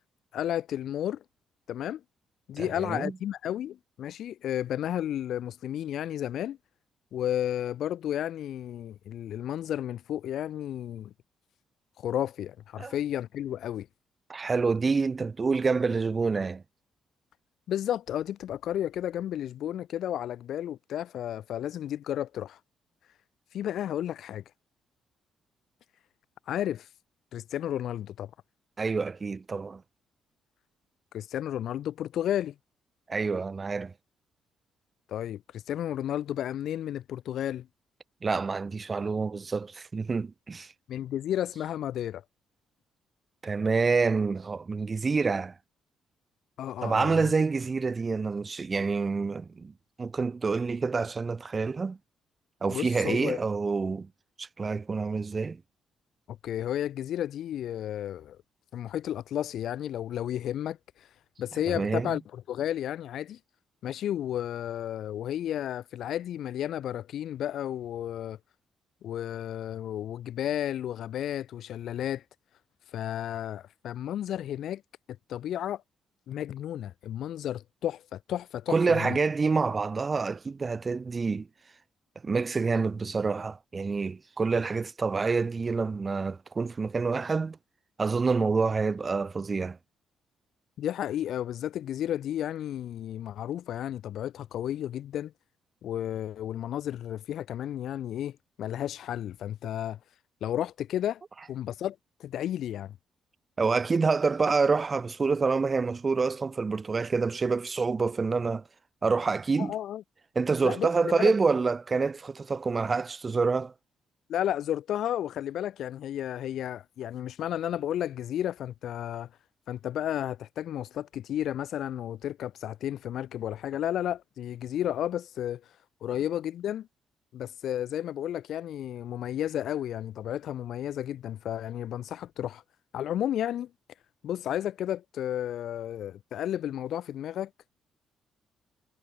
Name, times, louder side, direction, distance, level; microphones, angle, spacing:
voice 1, 0.3-1.2 1.7-2.0 2.5-6.6 7.1-11.1 12.0-13.9 17.7-22.6 23.5-24.4 26.5-26.9 27.3-28.3 31.1-32.5 35.1-37.7 40.9-42.2 46.6-47.3 52.7-53.4 56.3-58.4 58.7-60.8 61.4-63.4 63.8-68.4 69.0-72.2 72.9-74.8 75.3-75.8 76.3-79.2 90.8-95.3 95.8-100.0 100.4-101.2 101.5-102.0 102.2-103.0 109.6-110.0 110.6-111.4 114.3-119.3 119.7-125.6 126.0-126.9 127.3-132.6 132.9-133.7 134.2-137.5, left 11 dB, 75° left, 3.7 m, -32 dB
voice 2, 2.6-3.1 12.8-12.9 14.3-16.6 28.8-29.8 33.1-33.9 38.2-40.7 43.4-45.5 46.8-49.7 50.0-52.0 52.6-54.1 54.4-55.6 61.7-62.2 78.7-81.5 82.2-87.6 88.0-89.8 103.6-108.6 109.0-109.7 110.3-113.7, right 4 dB, 30° right, 6.0 m, -27 dB
cardioid pair, 90°, 0 cm